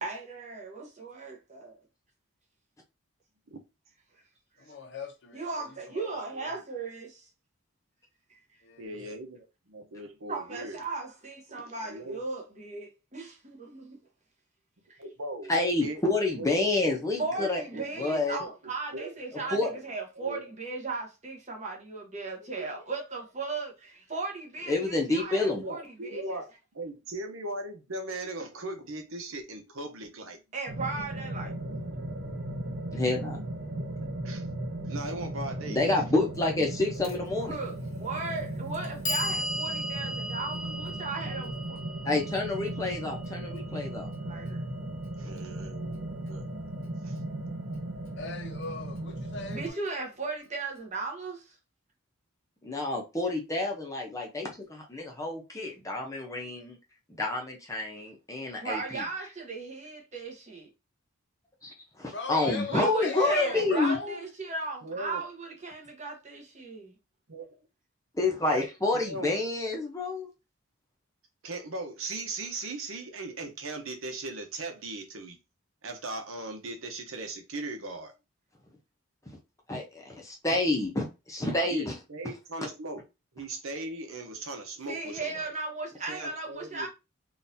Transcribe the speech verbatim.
Hey there, what's the word though? I'm on Hester. You on the, you on Hesterish? Yeah, yeah. I bet y'all see somebody up, dude. Hey, forty bands. We could have. Oh God, they said y'all niggas had forty bands. Y'all stick somebody up downtown. What the fuck? Forty bands. It was in Deep Ellum. Forty bands. Hey, tell me why this dumb man nigga Crook did this shit in public, like. And broad day, like. Hell nah. Nah, it wasn't broad day. They got booked like at six something in the morning. What? What if y'all had forty thousand dollars? What y'all had on? Hey, turn the replays off. Turn the replays off. Hey, uh, what you saying? Bitch, you had forty thousand dollars? No, forty thousand. Like, like they took a nigga whole kit, diamond ring, diamond chain, and an A P. Bro, y'all should have hid that shit. Bro, oh, bro, we would have brought this shit off. How we would have came and got this shit? It's like forty bands, bro. Can't, bro. See, see, see, see. And, and Cam did that shit. Lil Tap did to me. After I um did that shit to that security guard. I, I stayed. Stayed. He stayed trying to smoke. He stayed and was trying to smoke. See, with hell no, I wish I ain't gonna wish I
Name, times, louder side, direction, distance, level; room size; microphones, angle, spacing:
voice 1, 0.0-1.8 5.3-7.3 8.3-8.4 10.3-14.0 14.9-15.0 17.2-26.4 30.5-31.5 37.5-41.8 44.2-44.6 49.5-51.5 58.6-60.7 62.7-67.0 84.9-86.9, right 3 dB, 35° right, 0.9 m, -37 dB
voice 2, 4.6-6.6 8.6-9.2 48.2-49.8 62.1-64.3, left 3 dB, 55° left, 0.7 m, -39 dB
voice 3, 8.8-10.8 11.8-12.2 15.0-15.6 15.8-16.0 16.4-17.5 17.7-18.3 18.9-19.8 20.2-20.4 25.4-26.5 26.7-30.4 33.8-34.5 34.8-36.1 45.2-46.5 47.0-47.2 64.8-65.2 67.3-67.6 68.4-68.7 68.9-69.3 71.4-75.4 75.8-78.1 81.6-83.0 83.3-85.5 86.1-86.9, right 2 dB, 75° right, 0.9 m, -39 dB
voice 4, 15.5-17.6 18.0-18.4 19.5-19.7 24.7-25.6 32.9-33.4 35.7-37.6 42.0-44.1 52.6-56.8 57.2-59.0 61.6-64.0 68.2-70.3 79.7-81.9, left 2 dB, 15° left, 0.7 m, -28 dB
sound 1, 30.7-49.7, right 1 dB, 55° right, 0.7 m, -37 dB
Clock, 37.0-37.2 38.1-38.2 38.7-44.8, equal, 80° left, 1.0 m, -37 dB
3.9 x 2.5 x 2.7 m
head